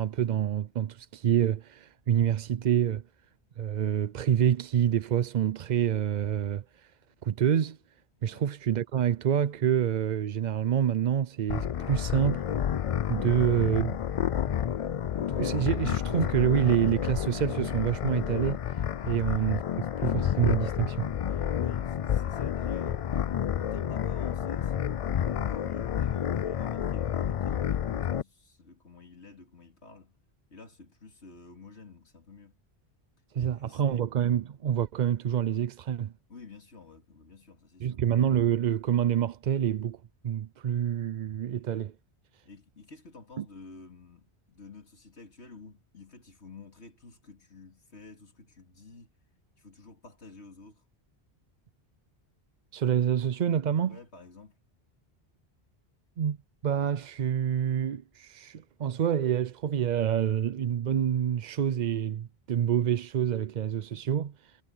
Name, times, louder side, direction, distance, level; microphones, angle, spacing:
voice 1, 0.0-3.0 3.6-6.9 7.2-7.8 8.2-12.4 13.1-14.0 15.3-18.6 19.0-19.6 20.0-21.1 33.3-36.1 37.8-40.0 40.2-41.9 43.4-43.5 52.7-54.0 56.2-56.4 56.6-64.6, right 9 dB, 55° right, 0.6 m, -27 dB
sound 1, 11.5-28.2, left 9 dB, 65° left, 0.3 m, -30 dB
voice 2, 21.6-23.0 23.6-30.1 30.5-32.5 33.4-34.0 36.3-38.0 42.4-49.1 49.6-50.8 53.9-54.6, left 4 dB, 85° left, 2.9 m, -50 dB
omnidirectional pair, 1.1 m